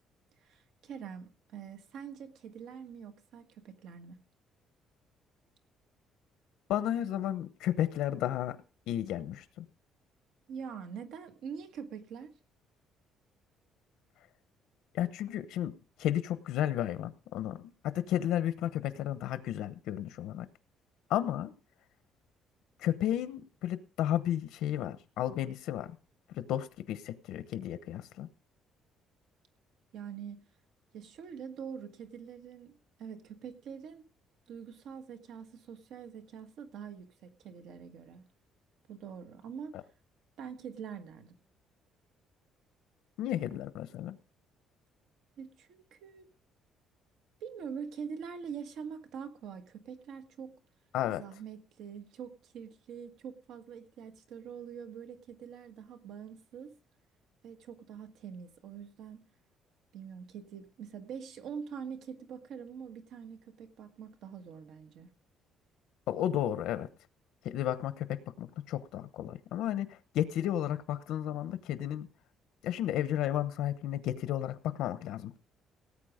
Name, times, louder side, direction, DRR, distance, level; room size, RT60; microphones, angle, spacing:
voice 1, 0.4-4.2 10.5-12.3 29.9-30.4 30.9-34.1 34.5-38.2 38.9-39.8 40.4-41.3 45.4-46.3 47.4-50.6 51.1-56.8 57.4-59.2 59.9-65.1, right 7 dB, 70° right, 8 dB, 1.6 m, -44 dB
voice 2, 6.7-8.6 8.9-9.7 14.9-20.5 21.1-21.5 22.8-26.0 26.3-28.3 39.7-39.8 43.2-44.2 50.9-51.2 66.1-66.9 67.4-72.1 72.6-75.4, left 11 dB, 80° left, 13 dB, 0.9 m, -33 dB
18.0 x 8.7 x 5.1 m, 0.37 s
cardioid pair, 160°, 0 cm